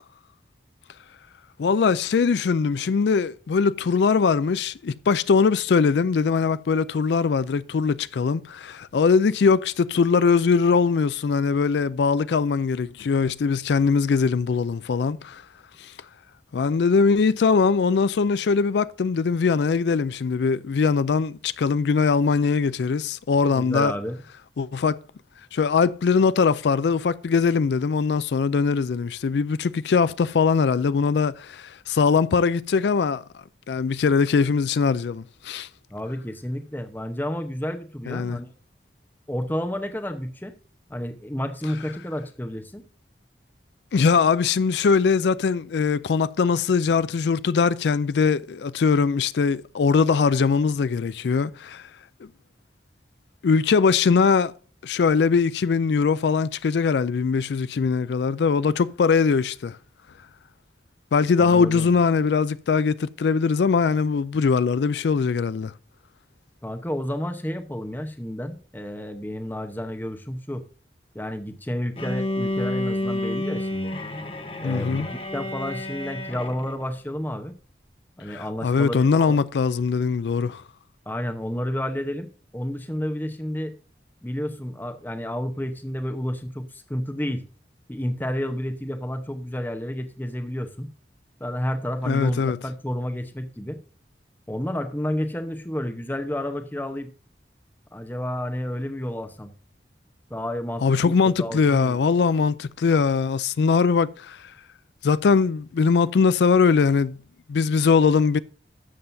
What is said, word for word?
Vallahi şey düşündüm. Şimdi böyle turlar varmış. İlk başta onu bir söyledim. Dedim hani bak böyle turlar var. Direkt turla çıkalım. O dedi ki yok işte turlar özgür olmuyorsun. Hani böyle bağlı kalman gerekiyor. İşte biz kendimiz gezelim bulalım falan. Ben dedim iyi tamam. Ondan sonra şöyle bir baktım. Dedim Viyana'ya gidelim şimdi. Bir Viyana'dan çıkalım Güney Almanya'ya geçeriz. Oradan Güzel da abi. ufak şöyle Alplerin o taraflarda ufak bir gezelim dedim. Ondan sonra döneriz dedim. İşte bir buçuk iki hafta falan herhalde. Buna da sağlam para gidecek ama yani bir kere de keyfimiz için harcayalım. Abi kesinlikle. Bence ama güzel bir tur ya. Yani Hani ortalama ne kadar bütçe? Hani maksimum kaça kadar çıkabilirsin? ya abi şimdi şöyle zaten e, konaklaması cartı curtu derken bir de atıyorum işte orada da harcamamız da gerekiyor. Ülke başına şöyle bir iki bin euro falan çıkacak herhalde bin beş yüz iki bine kadar da o da çok para ediyor işte. Belki daha ucuzunu Anladım. hani birazcık daha getirttirebiliriz ama yani bu, bu civarlarda bir şey olacak herhalde. Kanka o zaman şey yapalım ya şimdiden. Ee, benim nacizane görüşüm şu. Yani gideceğin ülkeler, ülkeler en azından belli ya şimdi. Hı Ee, hı. butikten falan şimdiden kiralamalara başlayalım abi. Hani Abi evet anlaşmaları önden yapalım. almak lazım dediğin gibi doğru. Aynen onları bir halledelim. Onun dışında bir de şimdi biliyorsun a- yani Avrupa içinde böyle ulaşım çok sıkıntı değil. Bir Interrail biletiyle falan çok güzel yerlere ge- gezebiliyorsun. Zaten her taraf hani Evet evet. Yozgat'tan Çorum'a geçmek gibi. Ondan aklımdan geçen de şu böyle güzel bir araba kiralayıp acaba hani öyle mi yol alsam? Daha Abi mantıklı çok olur, daha mantıklı ucuz ya. olur. Vallahi mantıklı ya. Aslında harbi bak zaten benim hatun da sever öyle yani biz bize olalım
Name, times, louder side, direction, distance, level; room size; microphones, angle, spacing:
voice 1, 1.6-15.4 15.8-15.9 16.5-23.9 24.6-25.0 25.5-33.2 33.7-35.7 38.1-38.4 43.9-51.9 53.4-54.5 54.8-59.8 61.1-65.7 74.6-75.1 78.3-80.6 92.1-92.6 100.8-104.5 105.0-107.2 107.5-108.4, left 5 dB, 80° left, 0.4 m, -21 dB
voice 2, 23.5-24.2 35.9-38.5 39.3-40.6 40.9-42.8 61.4-61.9 66.6-70.6 71.1-74.0 74.6-77.5 78.2-79.4 81.1-83.8 84.2-87.4 87.9-90.9 91.4-93.8 94.5-97.1 97.9-99.5 100.3-101.1 101.4-102.0, left 1 dB, 10° left, 0.9 m, -30 dB
Bowed string instrument, 72.0-76.8, left 1 dB, 30° left, 1.1 m, -30 dB
12.5 x 7.6 x 2.7 m
head